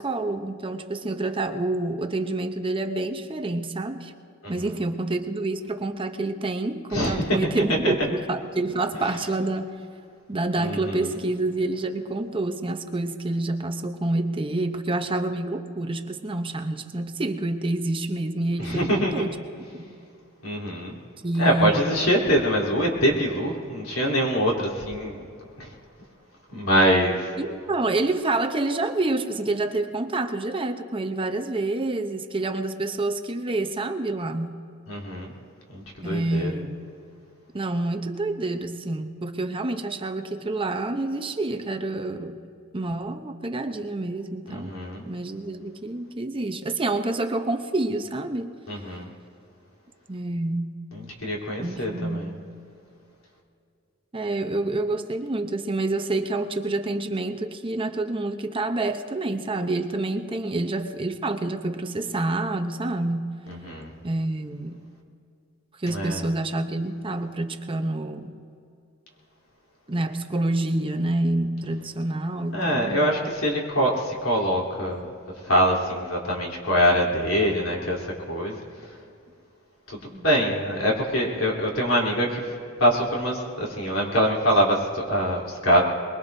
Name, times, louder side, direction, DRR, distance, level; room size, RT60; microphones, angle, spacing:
voice 1, 0.0-4.1 4.5-9.7 10.3-19.3 19.7-19.9 21.2-22.0 27.4-34.5 36.0-36.9 37.5-42.4 42.7-44.8 45.1-48.5 50.1-50.7 51.6-52.3 54.1-63.3 64.0-64.8 65.8-68.4 69.9-73.1, right 2 dB, 25° right, 6 dB, 0.8 m, -28 dB
voice 2, 6.9-7.5 7.8-7.9 9.0-9.1 10.6-11.1 18.6-19.3 20.4-21.0 21.4-25.2 25.6-25.7 26.5-27.3 34.9-35.3 35.7-36.5 44.5-45.0 48.7-49.1 50.9-52.3 63.6-63.9 65.9-66.2 72.5-75.1 75.4-78.6 79.9-82.5 82.8-85.8, equal, 75° left, -3 dB, 3.6 m, -24 dB
23.0 x 22.0 x 2.7 m, 2.5 s
head